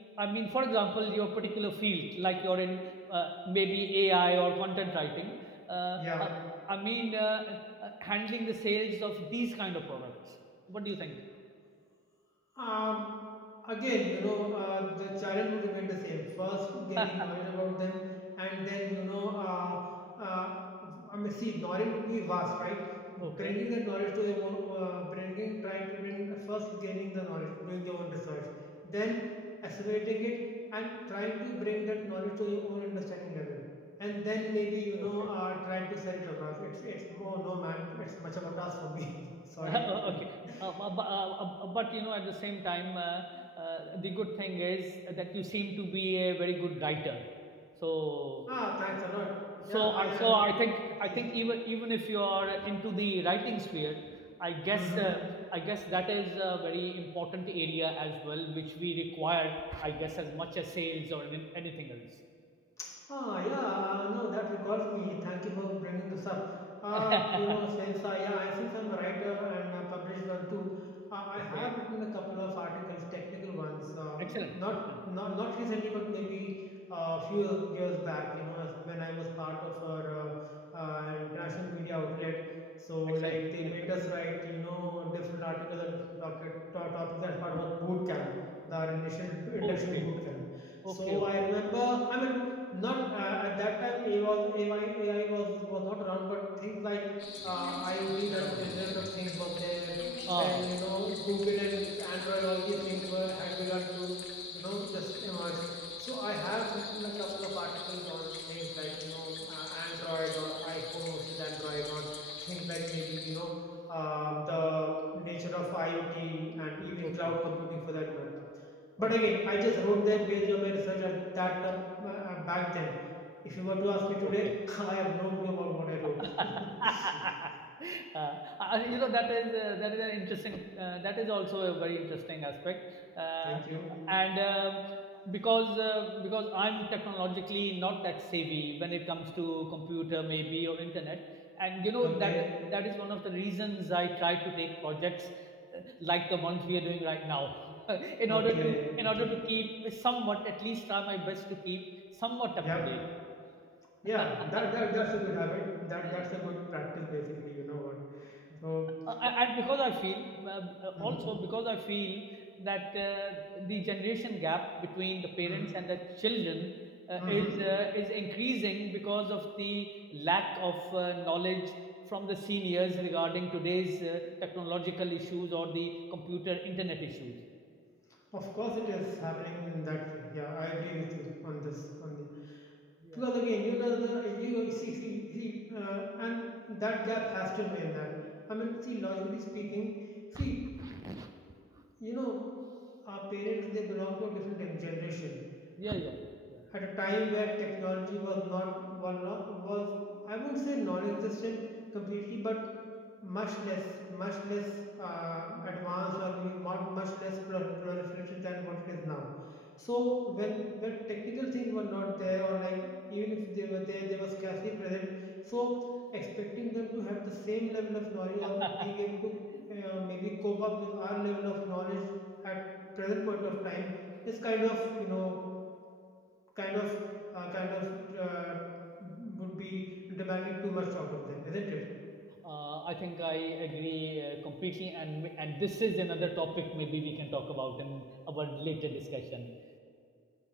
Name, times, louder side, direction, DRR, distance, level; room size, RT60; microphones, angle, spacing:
voice 1, 0.2-6.3 6.7-10.3 10.7-11.2 17.0-17.1 23.2-23.5 35.0-35.3 39.6-47.2 47.8-48.4 49.7-50.7 51.0-54.0 54.4-55.2 55.5-62.0 66.9-67.6 71.5-71.7 74.2-74.5 74.9-75.0 83.2-83.4 83.8-83.9 89.6-90.0 90.8-91.2 100.3-100.6 117.0-117.3 119.0-119.1 124.2-124.5 126.2-126.5 126.8-127.5 127.8-133.8 134.1-134.8 135.3-141.2 141.6-142.3 142.7-145.3 145.7-151.8 152.2-153.0 154.2-154.3 156.0-156.2 158.5-158.6 159.1-166.7 167.1-171.7 172.1-174.2 174.5-177.4 183.0-183.2 190.3-190.5 190.8-191.3 195.8-196.2 196.5-196.6 218.6-218.7 232.4-239.5, right 2 dB, 15° right, 6 dB, 0.3 m, -34 dB
voice 2, 6.0-6.3 12.6-13.1 13.6-18.0 18.4-19.8 20.2-20.5 20.8-22.8 23.2-28.5 28.8-29.2 29.6-30.4 30.7-33.6 34.0-39.1 39.6-39.8 40.5-40.8 48.5-49.4 49.7-50.3 51.0-51.2 54.7-55.1 62.8-70.8 71.1-74.8 75.0-80.3 80.7-82.4 82.8-88.3 88.6-97.1 97.4-100.0 100.4-104.1 104.5-113.5 113.9-118.4 119.0-123.0 123.4-126.3 133.4-133.9 142.0-142.4 148.3-148.8 152.6-152.8 154.0-159.0 160.9-161.3 165.4-165.7 167.2-167.5 178.3-182.7 183.1-188.1 188.5-190.0 190.3-190.6 192.0-192.4 193.0-195.4 196.7-199.9 200.2-201.6 201.9-202.6 203.2-209.3 209.8-215.8 216.1-222.0 222.4-222.6 223.0-223.9 224.2-225.4 226.6-227.0 227.3-228.6 229.0-231.9, equal, 15° left, -3 dB, 0.9 m, -35 dB
sound 1, 97.2-113.4, left 5 dB, 60° left, 0.7 m, -43 dB
8.3 x 3.7 x 5.6 m, 2.3 s
head